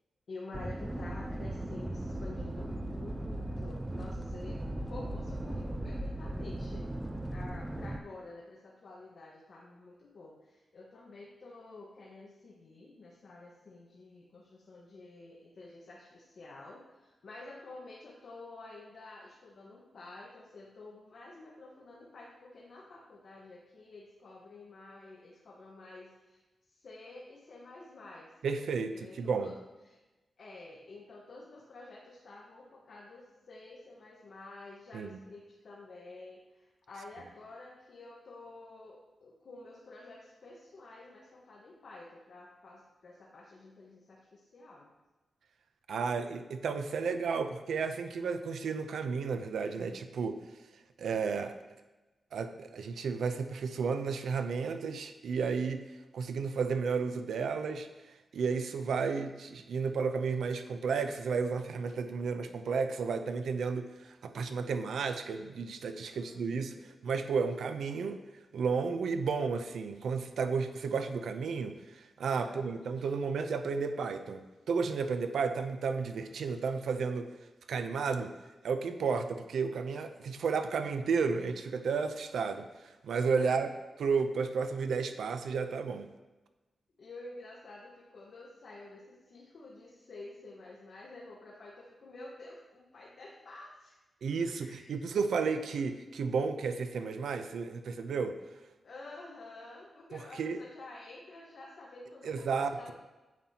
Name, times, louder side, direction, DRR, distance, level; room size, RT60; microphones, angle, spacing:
voice 1, 0.3-6.9 7.3-26.4 26.7-28.3 28.9-29.5 29.8-30.0 30.4-44.9 66.1-66.9 72.4-73.1 83.4-83.7 87.0-94.0 94.2-94.9 98.8-102.9, left 2 dB, 60° left, -4 dB, 1.2 m, -50 dB
sound 1, 0.5-8.0, right 1 dB, 15° right, 0.5 m, -37 dB
voice 2, 28.4-29.5 34.9-35.2 45.9-50.4 51.0-51.6 52.3-55.8 56.1-68.2 68.5-77.3 77.7-78.3 78.6-83.7 84.0-86.1 94.2-98.4 100.1-100.6 102.2-102.7, right 5 dB, 90° right, 8 dB, 0.5 m, -32 dB
9.2 x 7.4 x 2.9 m, 1.1 s
wide cardioid pair, 135°, 0 cm